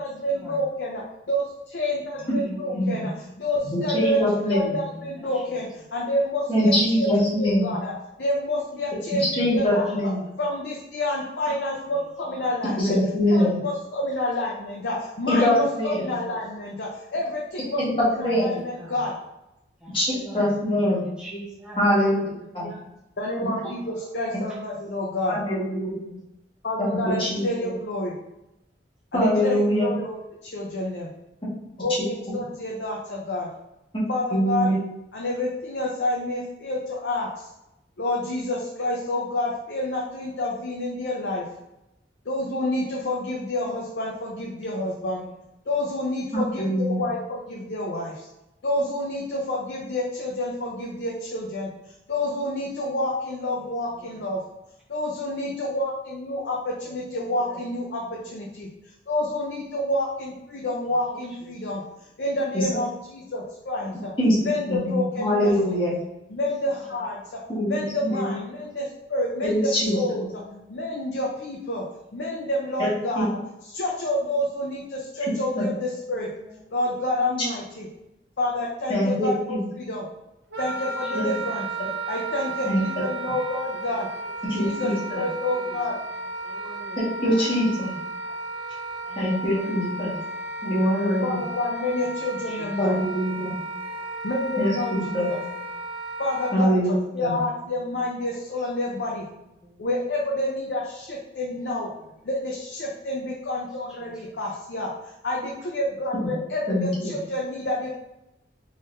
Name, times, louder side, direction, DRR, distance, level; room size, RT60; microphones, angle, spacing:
voice 1, 0.0-7.1 7.4-7.9 8.2-10.0 10.4-13.0 13.3-19.1 23.2-25.4 26.6-28.1 29.1-31.1 31.8-33.5 34.1-34.7 35.1-37.5 38.0-41.4 42.3-45.2 45.7-48.3 48.6-51.7 52.1-54.4 54.9-58.7 59.1-61.8 62.2-64.1 64.4-65.5 66.3-70.4 70.7-71.8 72.1-76.3 76.7-77.9 78.4-80.1 80.6-81.7 82.1-84.1 84.5-86.0 90.9-93.0 94.2-95.4 96.2-99.2 99.8-101.9 102.2-104.9 105.2-107.9, left 1 dB, 70° left, -2 dB, 0.6 m, -28 dB
voice 2, 2.2-2.9 4.8-5.4 7.6-7.8 9.3-9.6 10.2-10.3 12.3-12.6 16.0-16.4 18.3-19.0 19.8-20.5 21.0-21.8 22.2-22.8 45.0-45.4 53.9-54.2 57.2-57.7 58.0-58.4 60.6-60.7 66.8-67.0 70.2-70.6 76.1-76.6 80.8-81.5 84.6-84.9 85.5-85.8 86.4-87.5 88.2-88.4 89.0-89.7 90.0-90.1 90.3-90.7 92.5-92.7 93.4-94.0 95.1-95.8 97.7-97.8 99.6-99.9 104.0-104.4, right 1 dB, 5° right, -6 dB, 0.9 m, -44 dB
voice 3, 2.7-3.0 3.7-4.7 6.5-7.7 9.3-10.2 12.8-13.6 15.3-16.0 18.2-18.5 19.9-20.0 20.3-21.0 21.8-22.1 22.5-22.7 25.3-26.0 27.1-27.7 29.1-29.8 34.3-34.8 46.6-47.0 62.5-62.6 64.2-64.3 64.7-66.0 67.5-68.3 69.4-70.0 72.8-72.9 73.1-73.2 75.6-75.7 78.9-79.6 81.1-81.3 82.6-82.8 84.5-85.2 87.2-87.9 89.2-90.1 90.6-91.4 92.8-93.5 94.6-95.3 96.5-96.9 97.2-97.4 106.7-107.1, equal, 30° left, -7 dB, 1.4 m, -23 dB
Wind instrument woodwind instrument, 80.5-96.6, right 2 dB, 85° right, 0.7 m, -34 dB
3.7 x 3.6 x 2.6 m, 0.88 s
head